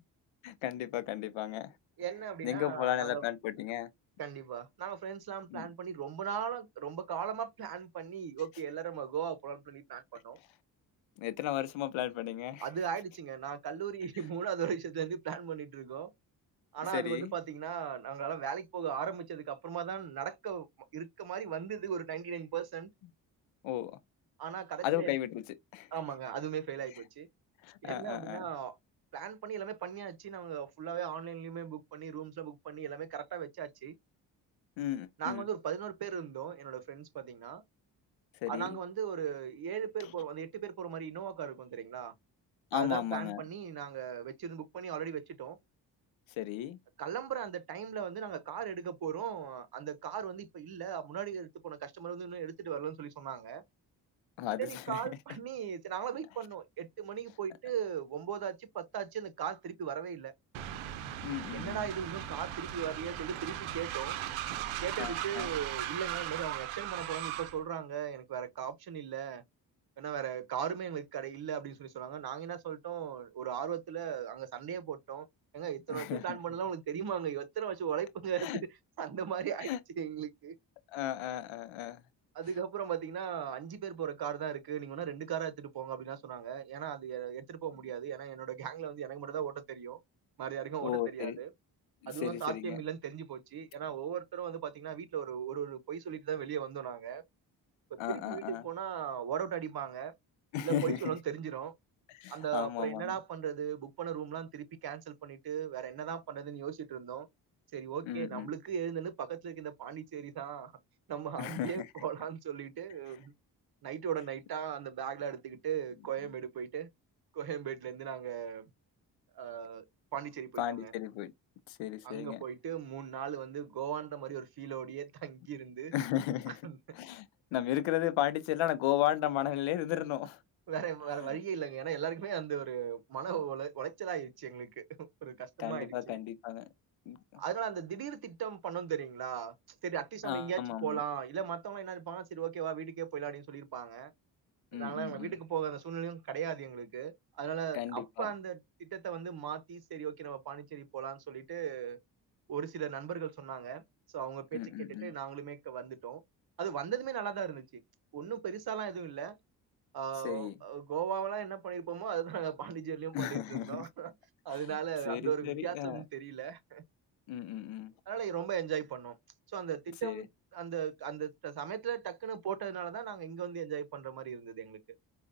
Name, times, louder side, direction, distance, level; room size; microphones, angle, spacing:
voice 1, 0.4-1.7 2.4-3.9 5.5-5.7 11.2-12.7 16.9-17.3 23.6-24.0 24.8-25.9 27.6-28.5 34.8-35.4 38.4-38.8 42.7-43.4 46.4-46.8 54.4-55.0 61.2-61.8 65.0-65.5 75.9-76.4 78.4-78.6 79.6-79.8 80.9-82.0 90.8-91.4 92.0-92.8 98.0-98.6 100.5-101.0 102.1-103.2 108.1-108.5 111.4-111.9 120.6-121.3 121.7-122.4 125.9-126.6 126.9-130.4 131.2-131.4 135.6-136.7 137.1-137.4 140.2-141.0 144.7-145.3 147.7-148.3 154.5-155.1 160.2-160.5 163.1-163.9 164.5-164.8 165.0-166.0 167.3-167.9 170.0-170.2, left 13 dB, 85° left, 0.6 m, -35 dB
voice 2, 2.0-3.2 4.2-10.4 12.6-16.1 16.7-20.7 20.9-22.9 24.4-25.1 25.9-27.3 27.8-28.8 29.1-33.9 35.2-37.6 38.5-42.1 42.7-45.6 47.0-53.6 54.6-60.3 61.5-64.2 64.8-69.4 70.0-75.3 75.5-78.5 79.0-79.7 80.0-80.5 82.3-90.0 90.4-91.5 92.1-97.2 98.1-100.1 100.6-101.7 102.3-107.3 107.7-110.7 111.1-113.3 113.8-116.9 117.3-118.7 119.3-119.8 120.1-120.9 122.0-125.9 126.6-126.8 129.9-130.0 130.7-136.2 137.4-139.5 139.8-144.1 144.7-152.0 152.5-153.8 154.1-156.2 156.6-157.8 158.1-159.4 159.9-164.1 164.4-166.8 168.1-169.2 169.5-174.8, right 8 dB, 50° right, 0.8 m, -38 dB
Train, 60.5-67.6, right 12 dB, 90° right, 0.6 m, -38 dB
5.0 x 2.3 x 2.5 m
supercardioid pair, 50°, 46 cm